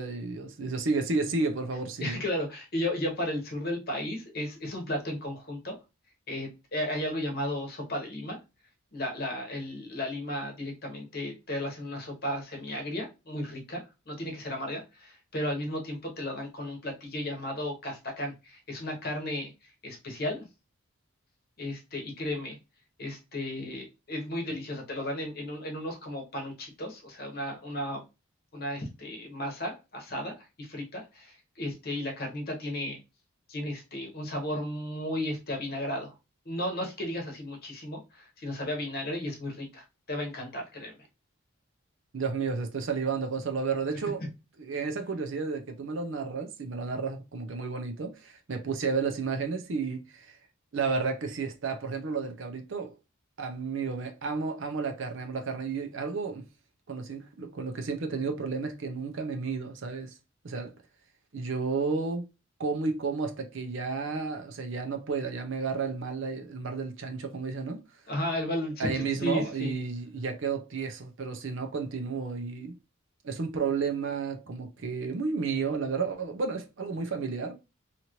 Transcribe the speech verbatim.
Ay, Dios. Eso sigue, sigue, sigue, por favor, sigue. Claro, y ya, ya para el sur del país es, es un plato en conjunto. Eh, eh, hay algo llamado sopa de lima. La, la, el- la lima directamente te la hacen una sopa semiagria, muy rica, no tiene que ser amarga, pero al mismo tiempo te la dan con un platillo llamado castacán. Es una carne especial, este, y créeme, este, es muy deliciosa. Te lo dan en, en un- en unos como panuchitos, o sea, una, una, una, este, masa asada y frita, este, y la carnita tiene, tiene, este, un sabor muy, este, avinagrado. No, no así que digas así muchísimo, sino sabe a vinagre y es muy rica. Te va a encantar, créeme. Dios mío, se estoy salivando con solo verlo. De hecho, en esa curiosidad de que tú me lo narras, y me lo narras como que muy bonito, me puse a ver las imágenes y la verdad que sí está. Por ejemplo, lo del cabrito, amigo, me amo, amo la carne, amo la carne. Y algo con lo, si- con lo que siempre he tenido problemas es que nunca me mido, ¿sabes? O sea, yo como y como hasta que ya, o sea, ya no pueda, ya me agarra el mal, el mar del chancho, como dicen, ¿no? Ajá, el balón ahí chancho, sí, mismo sí. y, y ya quedo tieso, pero si no continúo y es un problema como que muy mío, la verdad, bueno, es algo muy familiar,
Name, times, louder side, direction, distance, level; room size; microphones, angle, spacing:
voice 1, 0.0-2.2 42.1-44.2 44.6-50.4 50.7-52.9 53.4-56.4 56.9-60.1 60.4-60.7 61.3-62.3 62.6-67.8 68.8-72.7 73.2-77.5, right 4 dB, 60° right, 0.5 m, -32 dB
voice 2, 2.0-5.8 6.3-8.4 8.9-20.4 21.6-22.6 23.0-28.0 28.5-33.0 33.5-36.1 36.4-40.9 68.1-69.7, left 1 dB, 45° left, 0.9 m, -34 dB
2.8 x 2.5 x 2.9 m
head